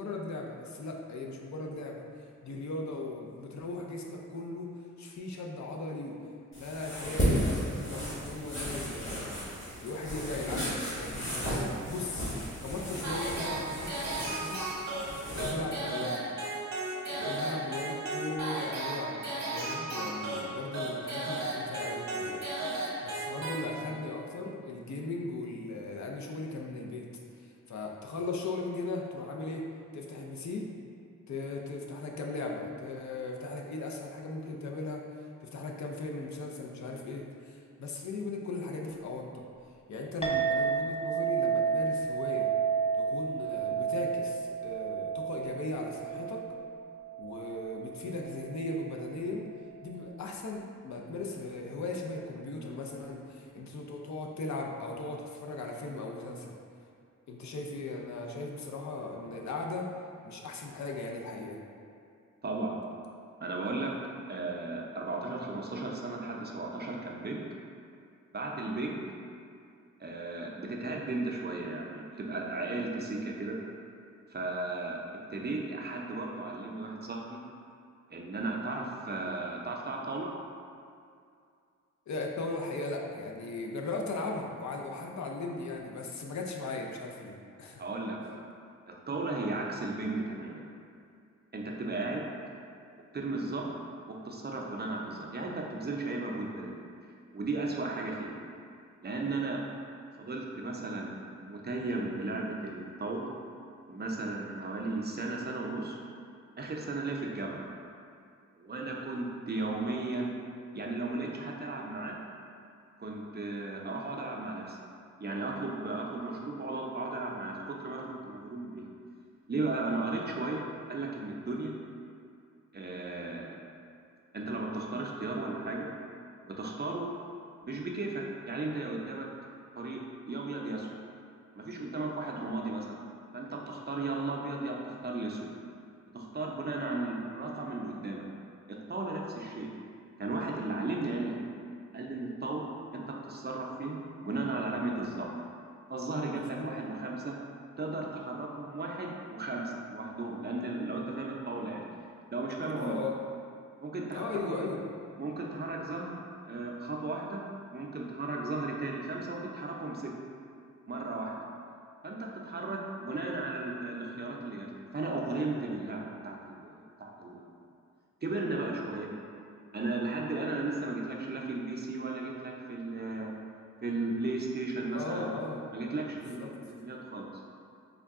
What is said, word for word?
مجرد لعبه، بس لا هي مش مجرد لعبه، دي رياضه وبتروح جسمك كله فيه شد عضلي. لا لا الواحد يرجع يلعب. بص كبرت شغلي كان من البيت، فتخلص شغل من هنا تروح عامل ايه؟ تفتح البي سي، تفتح لك كام لعبه، تفتح لك ايه اسهل حاجه ممكن تعملها، تفتح لك كام فيلم مسلسل مش عارف ايه. بس بيني وبينك كل الحاجات دي في الاونطه. يعني انت لما انا من وجهه نظري لما تمارس هوايه تكون بتعكس طاقه ايجابيه على صحتك وبتفيدك ذهنيا وبدنيا، دي بتبقى احسن ما تمارس هوايه شبه الكمبيوتر مثلا، انت تقعد تلعب او تقعد تتفرج على فيلم او مسلسل. انت شايف ايه؟ انا شايف بصراحه ان القعده مش احسن حاجه يعني الحقيقه. طبعا. انا بقول لك آه اربعتاشر خمستاشر سنه لحد سبعتاشر كان بريك. بعد البريك آه بتتهد انت شويه، يعني بتبقى عقلت سيكه كده. فابتديت حد برضو علمني، واحد صاحبي، ان انا تعرف آه تعرف تلعب طاوله. لا الطاوله الحقيقه لا، يعني جربت العبها وع- وحد علمني يعني، بس ما جاتش معايا مش عارف ليه. هقول لك بقى، الطاوله هي عكس البنج تماما. انت بتبقى قاعد وبترمي الظهر وبتتصرف بناء على الظهر، يعني انت ما بتبذلش اي مجهود بدني. ودي اسوأ حاجه فيها، لان انا فضلت مثلا متيم بلعبه الطاوله مثلا حوالي سنه سنه ونص، اخر سنه ليا في الجامعه. وانا كنت يوميا، يعني لو ما لقيتش حد العب معاه كنت آه، اروح اقعد العب مع نفسي. يعني اطلب اطلب مشروب واقعد اقعد العب مع نفسي، كتر ما انا كنت مغروم بيها. ليه بقى؟ انا قريت شويه، قال لك ان الدنيا آه انت لما بتختار اختيار ولا حاجه بتختاره مش بكيفك. يعني انت قدامك طريق يا ابيض يا اسود، مفيش قدامك واحد رمادي مثلا، فانت بتختار يا الابيض يا بتختار الاسود، بتختار بناء عن الرقم اللي قدامك. الطاوله نفس الشيء. كان واحد اللي علمني قال لي كده، قال لي ان الطاوله انت بتتصرف فيها بناء على رمية الزهر. فالزهر جاب لك واحد مظبوط. وخمسه، تقدر تخرجهم واحد وخمسه لوحدهم، لان لو انت فاهم الطاوله يعني. لو مش فاهم اه اقول لك، اه ممكن اه تخ... ايوه ايوه. ممكن تحرك زهر آه، خطوه واحده، ممكن تحرك زهر تاني خمسه، ممكن تحركهم سته مره واحده. فانت بتتحرك بناء على ال- الاختيارات اللي جات لك. فانا اغرمت باللعبه بتاعت ال... بتاعت ال... كبرنا بقى شويه. انا لحد الان انا لسه ما جيتلكش لا في البي سي ولا جيتلك في ال... في البلاي ستيشن اه مثلا. اه ما جيتلكش في بالظبط. الالكترونيات خالص.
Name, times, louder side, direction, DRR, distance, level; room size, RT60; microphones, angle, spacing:
voice 1, 0.0-2.0 2.4-4.7 5.0-6.2 6.6-9.3 9.8-11.2 11.5-14.6 15.3-16.4 17.1-22.4 22.8-27.1 27.4-29.6 29.9-30.6 31.3-35.0 35.4-39.4 39.9-42.5 42.9-46.4 47.2-49.5 49.8-56.5 57.3-59.9 60.2-61.6 82.1-87.8 146.3-146.7 152.8-153.2 154.1-154.8 174.9-175.6 176.1-176.5, left 3 dB, 65° left, 1 dB, 0.5 m, -38 dB
sound 1, 6.5-15.5, equal, 40° left, 1.4 m, -34 dB
sound 2, 13.0-24.1, right 2 dB, 60° right, 0.8 m, -35 dB
Chink clink, 40.2-48.9, right 6 dB, 20° left, 0.6 m, -32 dB
voice 2, 62.4-62.8 63.4-63.9 64.3-67.5 68.3-69.0 70.0-73.6 74.3-75.0 75.3-77.4 78.1-80.3 87.8-88.4 88.9-90.6 91.5-92.3 93.1-93.7 94.1-96.7 97.3-98.3 99.0-99.6 100.1-103.3 103.9-106.0 106.6-107.6 108.6-110.4 110.7-112.2 113.0-114.8 115.2-118.9 119.5-121.7 122.7-123.5 124.3-125.9 126.4-127.1 127.6-129.3 129.8-130.0 130.3-130.9 131.5-133.0 133.3-135.5 136.1-138.2 138.7-139.7 140.2-141.5 141.9-145.3 145.9-147.3 147.8-151.8 152.3-153.0 153.8-154.6 155.2-156.1 156.5-157.4 157.7-160.1 160.9-161.4 162.0-164.7 164.9-167.5 168.2-169.1 169.7-173.3 173.8-175.3 175.7-177.3, right 2 dB, 30° right, -1 dB, 0.5 m, -35 dB
3.6 x 2.2 x 3.5 m, 2.3 s
cardioid pair, 55°, 31 cm